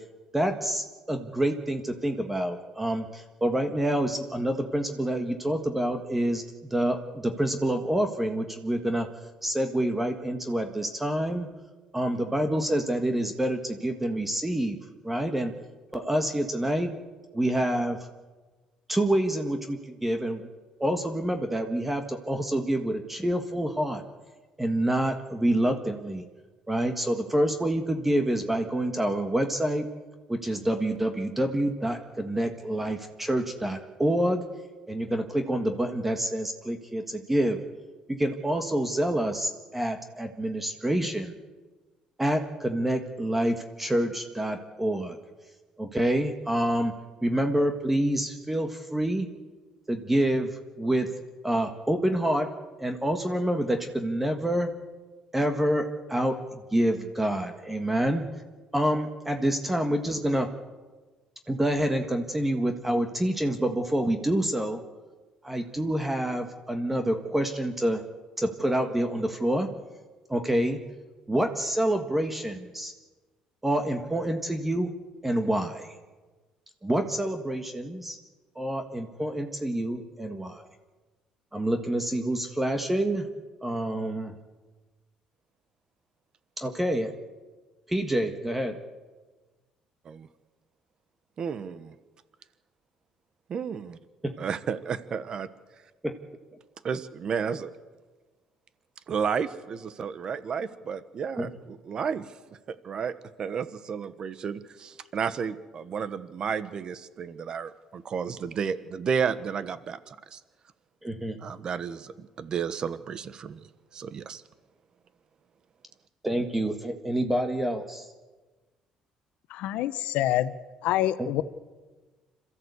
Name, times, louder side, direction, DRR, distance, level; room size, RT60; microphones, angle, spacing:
voice 1, 0.3-6.4 6.7-9.1 9.4-11.5 11.9-14.8 15.0-15.5 15.9-16.9 17.3-18.0 18.9-20.5 20.8-24.0 24.6-26.2 26.7-29.9 30.3-34.4 34.9-37.6 38.1-41.4 42.2-45.2 45.8-46.9 47.2-49.3 49.9-50.5 50.8-51.1 51.4-52.5 52.8-54.7 55.3-58.2 58.7-60.5 61.5-64.8 65.4-68.0 68.4-69.7 70.3-70.8 71.3-72.9 73.6-74.9 75.2-75.9 76.8-78.2 78.5-80.7 81.5-83.3 83.6-84.3 86.6-87.1 87.9-88.7 96.0-96.1 101.4-101.5 111.0-111.4 116.2-118.0 121.2-121.3, right 1 dB, 10° right, 6 dB, 1.6 m, -27 dB
voice 2, 91.4-91.9 93.5-94.0 94.4-95.5 96.8-97.7 99.1-102.3 102.7-110.4 111.4-114.4, right 6 dB, 40° right, 14 dB, 1.2 m, -32 dB
voice 3, 119.5-120.5 120.8-121.4, left 13 dB, 80° left, 12 dB, 1.0 m, -26 dB
27.0 x 14.0 x 8.3 m, 1.3 s
cardioid pair, 150°, 2 cm